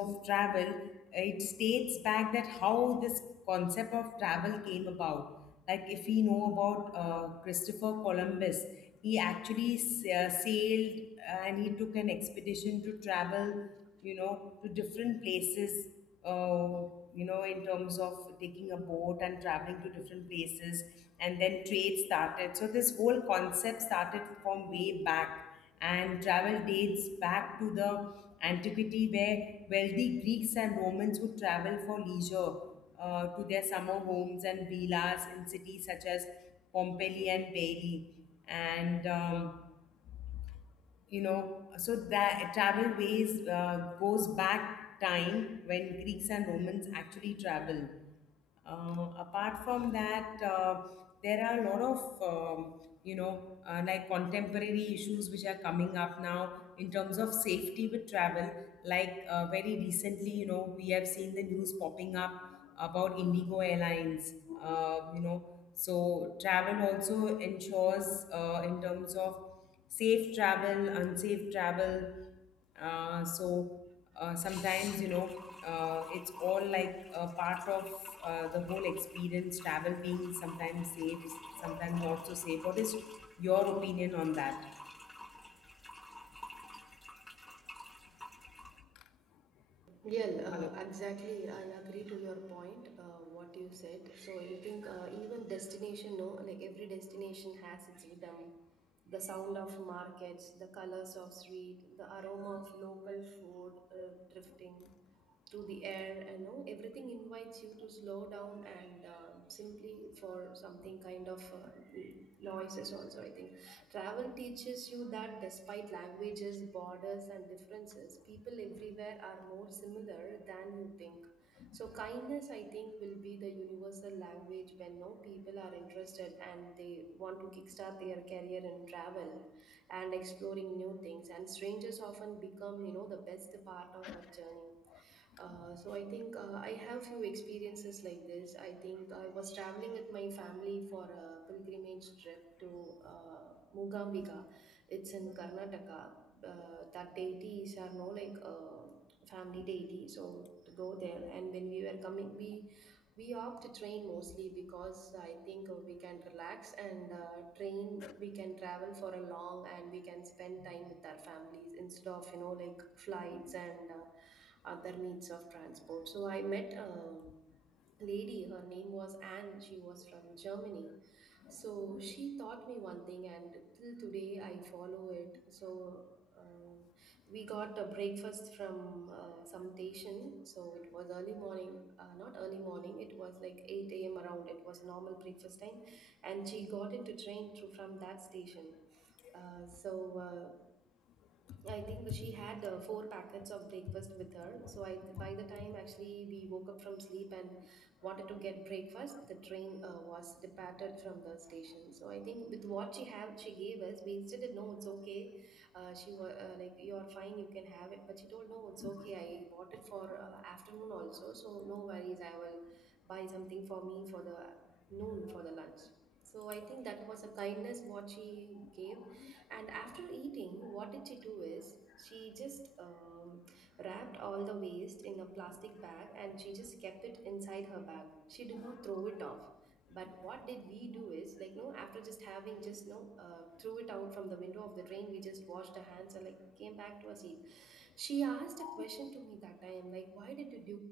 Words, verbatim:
of travel, it states back that how this concept of travel came about. Like if we know about uh, Christopher Columbus, he actually s- uh, sailed and he took an expedition to travel, you know, to different places. Uh, you know, in terms of taking a boat and traveling to different places, and then trade started. So this whole concept started from way back, and travel dates back to the antiquity where wealthy Greeks and Romans would travel for leisure uh, to their summer homes and villas in cities such as Pompeii and Bailey. And um, you know, so that travel ways uh, goes back time when Greeks and Romans actually travel. Uh, apart from that, uh, there are a lot of um, you know uh, like contemporary issues which are coming up now in terms of safety with travel. Like uh, very recently, you know, we have seen the news popping up about Indigo Airlines. Uh, you know, so travel also ensures uh, in terms of safe travel, unsafe travel. Uh, so uh, sometimes, you know, uh, it's all like a part of uh, the whole experience. Travel being sometimes safe, sometimes not so safe. What is your opinion on that? Yeah, uh, Hello. exactly. I agree to your point, uh, what you said. So you think uh, even destination, no, like every destination has its rhythm, the sound of markets, the colors of street, the aroma of local food uh, drifting through the air, and know everything invites you to slow down and uh, simply for something kind of uh, noises. Also, I think travel teaches you that despite languages, borders, and differences, people everywhere are more similar than you think. So kindness, I think, will be the universal language when no people are interested and they want to kickstart their career in travel and exploring new things. And strangers often become, you know, the best part of our journey. Uh, so I think uh, I have few experiences like this. I think I was traveling with my family for a pilgrimage trip to uh, Mugambika. It's in Karnataka. Uh, that deities are no like uh, family deity. So to go there, and when we were coming, we we opt to train mostly because I think uh, we can relax and uh, train. We can travel for a long and we can spend time with our families instead of you know like flights and. Uh, other means of transport. So I met a lady, her name was Anne, she was from Germany. So she taught me one thing, and till today I follow it. So uh, we got a breakfast from uh, some station. So it was early morning, uh, not early morning, it was like eight a m around. It was normal breakfast time, and she got into train through from that station. Uh, so uh, I think she had uh, four packets of breakfast with her. So I, by the time actually we woke up from sleep and wanted to get breakfast, the train uh, was departed from the station. So I think with what she have, she gave us, we said no, it's okay. Uh, she was uh, like, you're fine, you can have it. But she told no, it's okay. I bought it for uh, afternoon also, so no worries. I will buy something for me for the noon for the lunch. So I think that was a kindness what she gave. And after eating, what did she do is she just um, wrapped all the waste in a plastic bag and she just kept it inside her bag. She did not throw it off. But what did we do is like no after just having just no uh, threw it out from the window of the train, we just washed our hands and like came back to our seat. She asked a question to me that time like, why did you do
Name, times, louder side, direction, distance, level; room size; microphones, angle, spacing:
voice 1, 0.0-5.4 5.7-13.7 14.0-15.9 16.2-32.7 33.0-36.4 36.7-38.1 38.5-39.7 41.1-48.0 48.7-52.8 53.0-65.4 65.8-69.6 70.0-72.4 72.8-73.9 74.2-83.1 83.4-84.7 90.5-90.7 104.0-104.1 121.6-121.7 134.0-134.2 134.9-135.0 151.2-151.3 171.4-171.6 208.8-208.9 238.6-238.8, left 9 dB, 85° left, 1.8 m, -35 dB
water in wc or piss, 74.4-88.8, left 1 dB, 10° left, 5.8 m, -52 dB
voice 2, 89.9-98.5 99.1-104.9 105.5-121.2 121.5-149.0 149.2-167.3 168.0-176.0 176.3-190.5 191.6-214.6 214.9-215.9 216.3-221.7 222.0-229.5 229.9-240.8, right 6 dB, 70° right, 4.4 m, -45 dB
25.0 x 21.5 x 9.2 m
cardioid pair, 90°, 0 cm